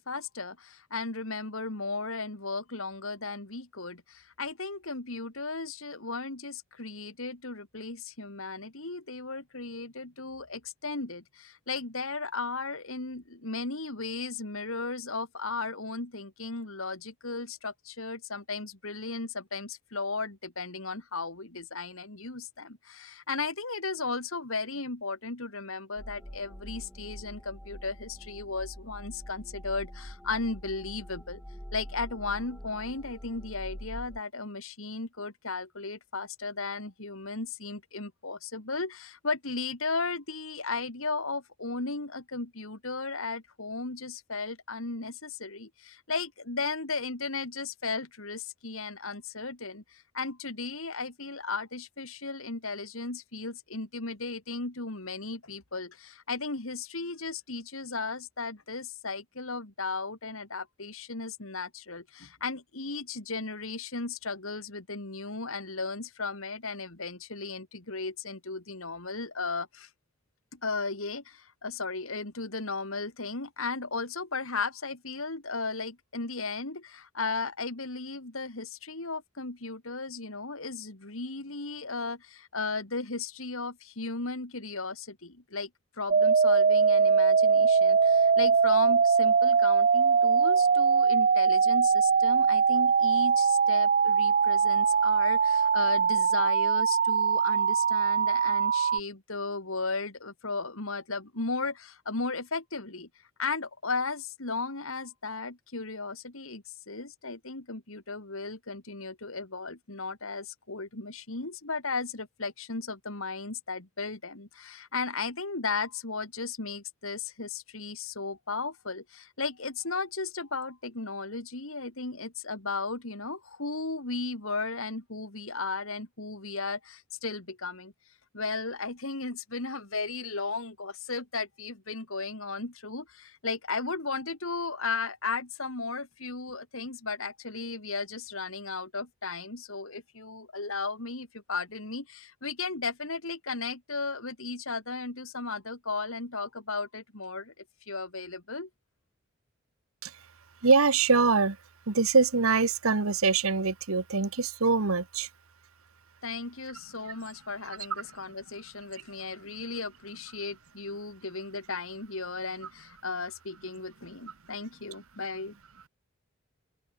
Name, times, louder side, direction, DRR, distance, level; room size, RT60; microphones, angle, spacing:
voice 1, 0.0-31.4 31.7-69.9 70.5-85.7 86.0-103.1 103.4-127.9 128.3-147.5 147.9-148.7 156.2-165.5, left 4 dB, 70° left, 2.6 m, -35 dB
sound 1, 26.0-34.2, equal, 5° left, 3.9 m, -44 dB
sound 2, 86.1-99.0, right 6 dB, 40° right, 0.5 m, -22 dB
voice 2, 150.6-151.6 151.9-155.3, right 4 dB, 80° right, 1.4 m, -23 dB
open air
head